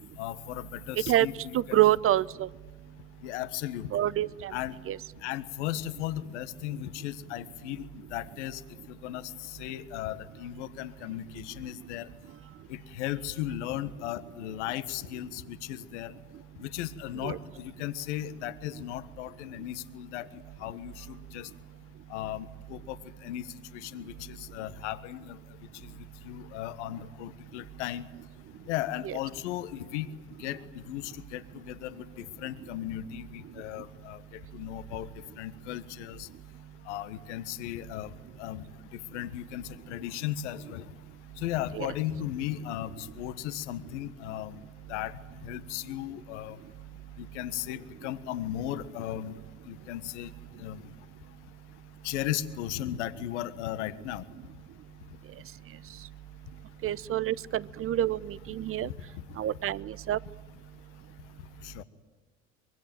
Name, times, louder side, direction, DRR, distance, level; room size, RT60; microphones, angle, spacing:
voice 1, 0.2-1.8 3.2-3.9 4.5-4.8 5.2-8.6 8.9-12.1 12.7-16.1 16.6-20.3 20.6-21.5 22.1-23.0 23.2-23.5 23.7-25.4 25.8-25.9 26.2-28.1 28.7-30.1 30.4-35.1 35.4-36.3 36.9-38.1 38.4-38.6 39.1-40.8 41.4-44.6 44.9-45.1 45.4-46.6 47.2-49.3 49.7-50.3 50.6-50.8 52.0-54.2 61.6-61.8, left 13 dB, 75° left, 13 dB, 1.5 m, -36 dB
voice 2, 1.5-2.5 3.9-4.5 4.9-5.0 17.2-17.4 29.1-29.2 41.8-41.9 56.8-58.9 59.4-60.2, right 13 dB, 40° right, 21 dB, 0.8 m, -27 dB
24.5 x 23.0 x 9.1 m, 1.3 s
hypercardioid pair, 70°, 36 cm